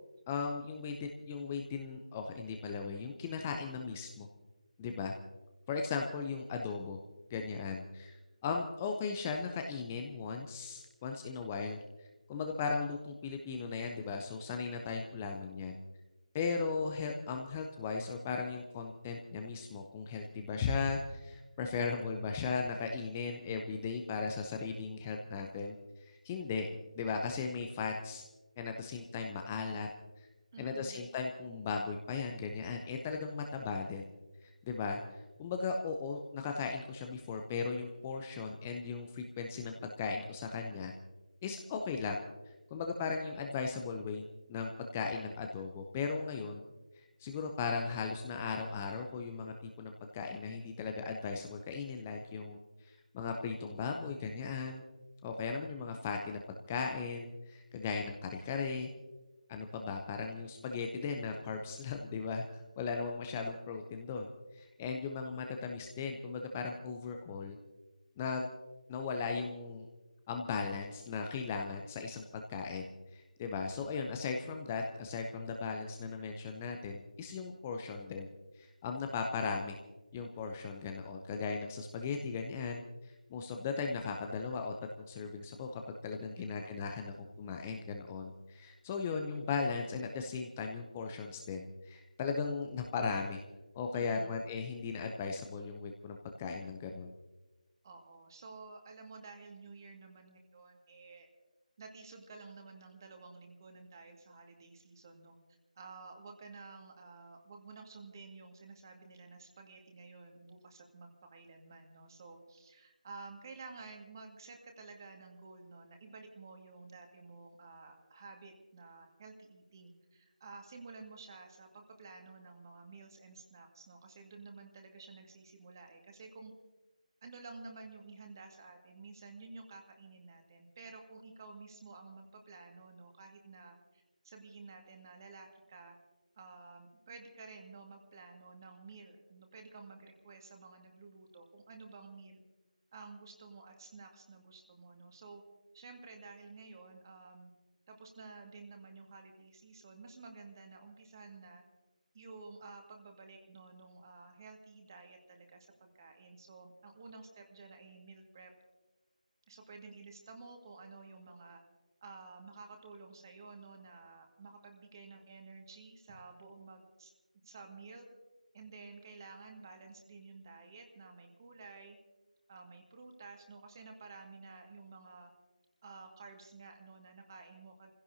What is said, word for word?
Um, yung way din yung way din okey hindi pala way, yung kinakain na mismo, 'di ba? For example, yung adobo, ganyan. Um, okey siya na kainin once, once in a while. Kumbaga parang lutong Pilipino na 'yan, 'di ba? So, sanay na tayong ulamin 'yan. Pero he um, health-wise or parang yung content niya mismo kung healthy ba siya, preferable ba siya na kainin everyday para sa sariling health natin? Hindi, 'di ba? Kasi may fats and at the same time maalat and at the same Mm. time kung baboy pa 'yan, ganyan, eh, talagang mataba din, 'di ba? Kumbaga, oo, nakakain ko siya before pero yung portion and yung frequency ng pagkain ko sa kanya is okey lang. Kumbaga parang yung advisable way ng pagkain ng adobo. Pero ngayon, siguro parang halos na araw-araw ko yung mga tipo ng pagkain na hindi talaga advisable kainin like yung mga pritong baboy, ganyan. O kaya naman yung mga fatty na pagkain, kagaya ng kare-kare, ano pa ba, parang yung spaghetti din na carbs lang, 'di ba? Wala namang masyadong protein dun. And yung mga matatamis din, kumbaga parang overall na nawala yung, ang balance na kailangan sa isang pagkain, 'di ba? So ayun, aside from that, aside from the balance na na-mention natin, is yung portion din. Um, napaparami yung portion, ganoon. Kagaya ng sa spaghetti, ganyan. Most of the time nakakadalawa o tatlong servings ako kapag talagang ginaganahan akong kumain, ganoon. So yun, yung balance and at the same time yung portions din, talagang naparami o kaya naman, eh, hindi na advisable yung weight ko ng pagkain ng gano'n. Oo. So, alam mo dahil New Year naman ngayon, eh, natisod ka lang naman ng dalawang linggo ng dahil sa holiday season 'no. Ah, 'wag ka ng, ah, 'wag mo ng sundin yung sinasabi nila na spaghetti ngayon, bukas at magpakailanman 'no. So, um, kailangan mag-set ka talaga ng goal 'no, na ibalik mo yung dati mong, ah, habit na healthy eating. Ah, simulan mo siya sa pagpaplano ng mga meals and snacks 'no, kasi dun naman talaga siya nagsisimula, eh. Kasi kung ano lang naman yung ihanda sa atin, minsan yun yung kakainin natin. Pero kung ikaw mismo ang magpaplano 'no, kahit na sabihin natin na lalaki ka, um, puwede ka rin 'no, magplano ng meal 'no, puwede kang mag-request sa mga nagluluto kung ano bang meal ang gusto mo at snacks na gusto mo 'no. So, siyempre dahil ngayon, um, tapos na din naman yung holiday season, mas maganda na umpisahan na yung, ah, pagbabalik 'no nung, ah, healthy diet talaga sa pagkain. So, ang unang step diyan ay meal prep. So, puwedeng ilista mo kung ano yung mga, ah, makakatulong sa'yo 'no na makapagbigay ng energy sa buong mag s sa meal. And then kailangan balance din yung diet na may gulay, ah, may prutas 'no, kasi naparami na yung mga, ah, carbs nga 'no na nakain mo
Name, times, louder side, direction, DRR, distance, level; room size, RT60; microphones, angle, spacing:
voice 1, 0.3-4.3 4.8-5.1 5.7-7.0 7.3-15.8 16.3-26.7 26.9-28.2 28.6-29.9 30.2-30.3 30.6-34.1 34.4-40.9 41.4-44.2 44.5-46.6 47.0-54.8 55.2-56.4 56.7-58.9 59.5-67.6 68.2-68.5 68.9-69.9 70.3-72.2 72.5-78.3 78.5-79.8 80.1-93.4 93.7-97.1, left 5 dB, 15° left, 3 dB, 0.7 m, -37 dB
voice 2, 30.5-31.0 86.3-87.2 93.9-94.4 97.8-101.3 101.8-105.3 105.8-126.5 127.2-136.0 136.4-142.4 142.9-145.4 145.7-147.5 147.9-151.6 152.1-158.5 159.5-161.6 162.0-167.1 167.4-168.1 168.5-172.0 172.5-175.3 175.8-177.9, right 4 dB, 25° right, 3 dB, 2.1 m, -52 dB
28.0 x 16.0 x 2.8 m, 1.1 s
figure-of-eight pair, 160°, 4 cm